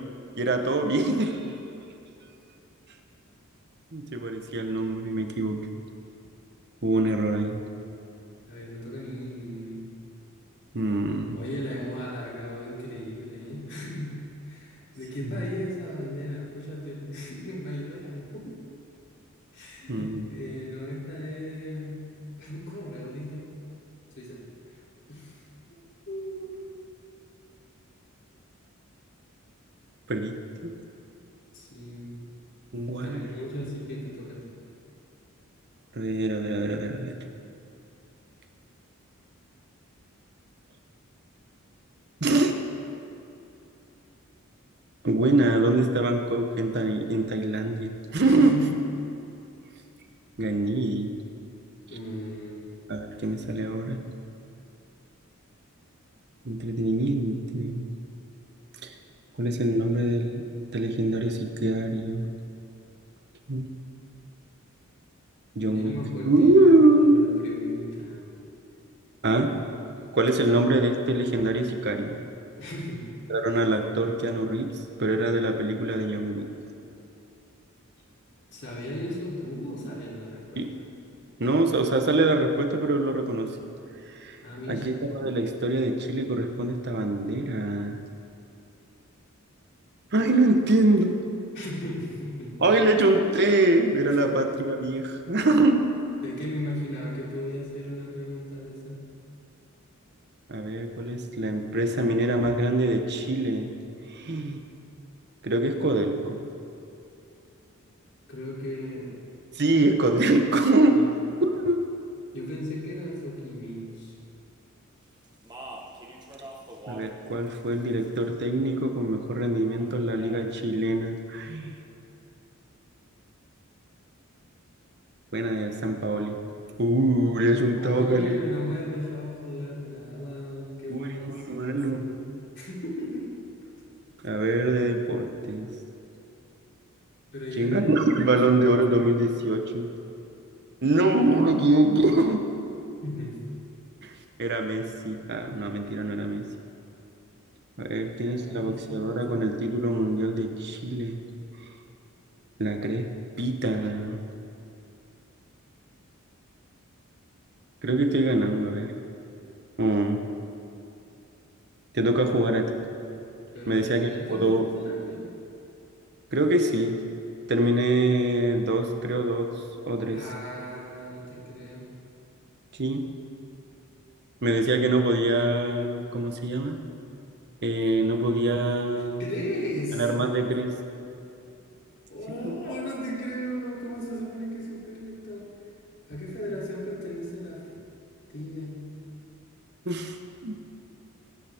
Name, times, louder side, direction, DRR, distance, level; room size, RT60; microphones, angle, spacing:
voice 1, 0.4-1.4 3.9-5.7 6.8-7.6 10.7-11.4 15.3-15.4 19.9-20.2 30.1-30.7 32.7-33.4 36.0-37.1 42.2-42.5 45.0-48.5 50.4-51.1 52.9-54.0 56.4-57.9 58.8-58.9 59.4-60.4 60.7-62.3 63.5-63.7 65.5-66.0 66.2-67.2 69.2-69.5 70.1-72.2 73.3-74.7 75.0-76.5 80.6-80.7 81.4-83.5 84.2-84.4 84.7-88.0 90.1-91.1 92.6-95.9 100.5-103.7 104.1-104.6 105.4-106.4 109.6-111.0 111.5-111.9 116.9-121.8 125.3-126.4 126.8-128.4 128.7-128.8 130.9-131.0 131.5-132.2 134.2-135.7 137.6-139.9 140.8-142.4 144.0-144.1 144.4-146.5 147.8-151.2 152.6-153.1 153.4-154.2 157.8-158.9 159.8-160.2 161.9-162.7 163.7-164.7 166.3-167.0 167.5-169.5 169.9-170.2 172.8-173.1 174.4-176.8 177.6-179.2 180.0-180.7 182.4-182.5 189.9-190.2 190.4-190.6, right 2 dB, 50° right, 5 dB, 1.1 m, -24 dB
voice 2, 8.5-9.9 11.3-14.2 14.5-18.6 19.5-22.1 22.4-23.4 24.2-24.4 24.7-24.8 25.1-25.4 25.7-25.8 26.1-26.5 31.5-32.1 33.0-34.4 48.2-48.7 51.9-52.6 65.7-66.6 66.9-68.3 72.6-73.0 78.5-80.6 84.4-84.9 91.5-92.6 94.2-94.4 96.2-99.0 108.3-109.1 109.7-109.9 110.8-111.1 112.3-114.1 127.7-132.0 132.5-133.3 137.3-137.8 138.2-139.4 143.0-143.5 148.0-148.1 148.4-149.4 163.5-165.3 170.1-171.9 179.2-180.1 182.1-185.5 186.1-187.7 188.3-188.8, equal, 55° left, -5 dB, 3.4 m, -36 dB
Speech, 115.2-117.2 117.5-118.3 119.8-120.4, right 2 dB, 20° right, 1.3 m, -44 dB
20.0 x 9.7 x 3.6 m, 2.8 s
head